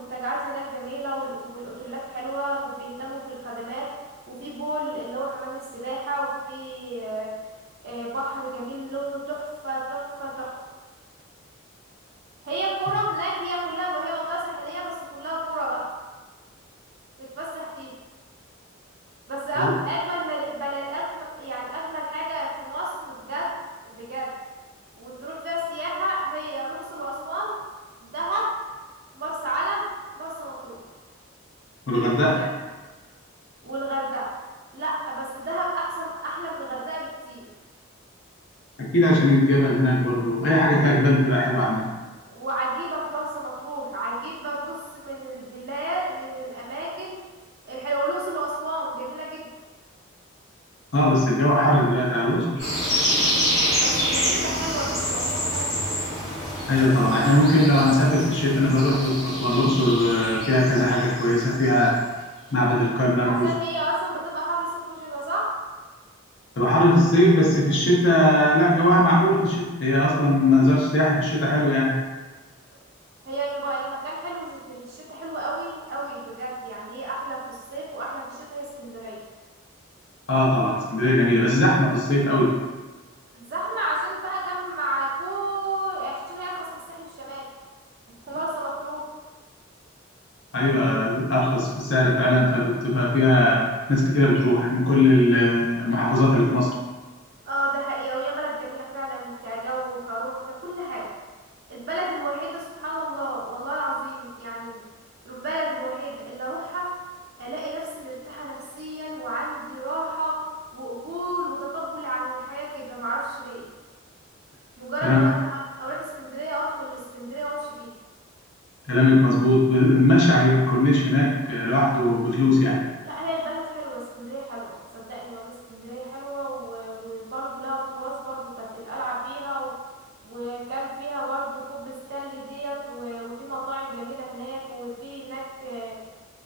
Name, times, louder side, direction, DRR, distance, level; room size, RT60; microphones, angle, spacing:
voice 1, 0.0-3.9 4.3-7.3 7.8-10.5 12.4-15.8 17.2-17.9 19.3-23.5 23.8-24.3 25.0-27.6 28.0-28.5 29.1-29.9 30.1-30.8 32.2-32.5 33.6-34.3 34.7-37.5 42.3-47.2 47.7-49.5 53.7-55.7 63.2-65.5 73.2-79.2 83.3-87.5 88.1-89.0 97.4-101.0 101.7-104.8 105.2-106.9 107.4-110.4 110.7-113.6 114.8-117.9 123.0-129.7 130.2-135.9, right 1 dB, 50° right, -5 dB, 0.6 m, -31 dB
voice 2, 31.9-32.4 38.8-41.9 50.9-52.6 56.7-62.0 62.5-63.5 66.6-71.9 80.3-82.5 90.5-96.7 115.0-115.2 118.9-122.9, left 1 dB, 55° left, -4 dB, 0.6 m, -19 dB
Connemara Woodland, 52.6-62.0, equal, 15° left, 0.9 m, -27 dB
2.4 x 2.1 x 2.3 m, 1.3 s
head